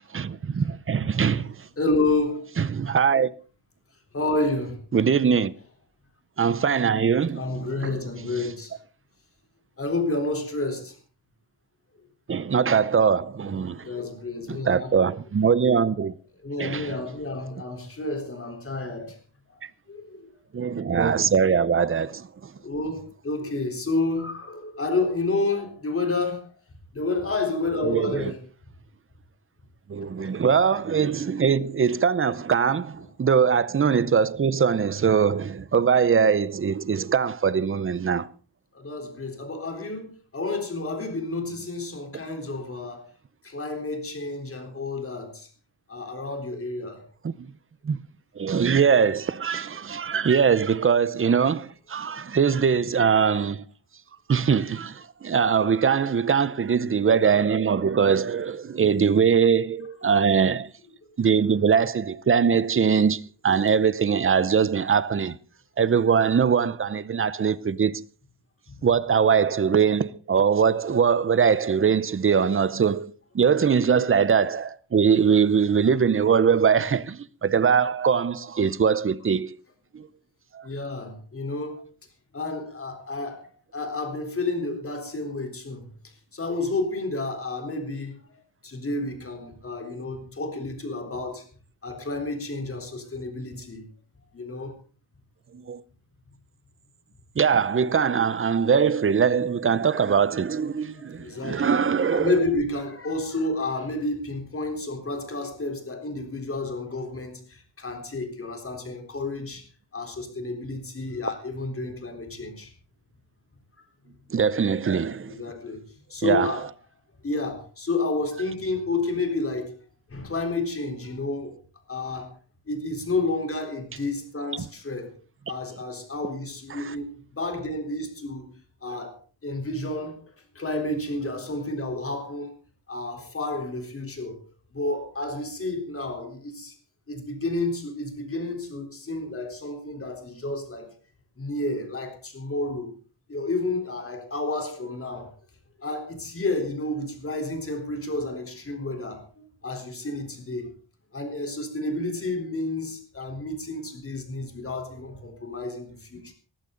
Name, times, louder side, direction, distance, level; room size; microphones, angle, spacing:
voice 1, 0.0-1.7 2.6-3.3 4.9-5.5 6.4-7.4 7.8-8.0 12.3-13.8 14.5-16.1 16.6-16.9 19.6-19.7 20.5-22.5 27.8-28.3 29.9-38.3 47.2-47.5 47.8-48.0 48.4-53.6 54.3-60.7 61.2-65.4 65.8-68.0 68.8-79.6 79.9-80.1 80.5-80.7 95.5-95.8 97.4-102.4 114.3-115.3 116.2-116.6 124.6-124.7 126.7-126.9, right 6 dB, 30° right, 0.7 m, -22 dB
voice 2, 1.8-2.4 4.1-4.8 7.3-8.7 9.8-11.0 13.4-14.9 16.4-19.2 19.9-20.3 22.6-26.5 26.9-28.4 38.7-43.1 43.4-45.5 45.9-47.0 68.7-68.8 80.6-81.8 82.3-83.4 83.7-85.9 86.3-88.2 88.6-91.4 91.8-93.8 94.3-94.7 100.9-101.8 102.1-109.6 109.9-112.7 115.3-115.8 116.1-116.6 117.2-119.7 120.1-121.6 121.9-122.3 122.7-125.1 125.5-128.5 128.8-129.2 129.4-130.2 130.6-132.5 132.9-134.4 134.7-136.7 137.1-140.9 141.4-142.9 143.3-145.3 145.8-150.7 151.1-156.3, left 2 dB, 30° left, 3.9 m, -30 dB
18.5 x 15.5 x 3.9 m
wide cardioid pair, 175°, 45 cm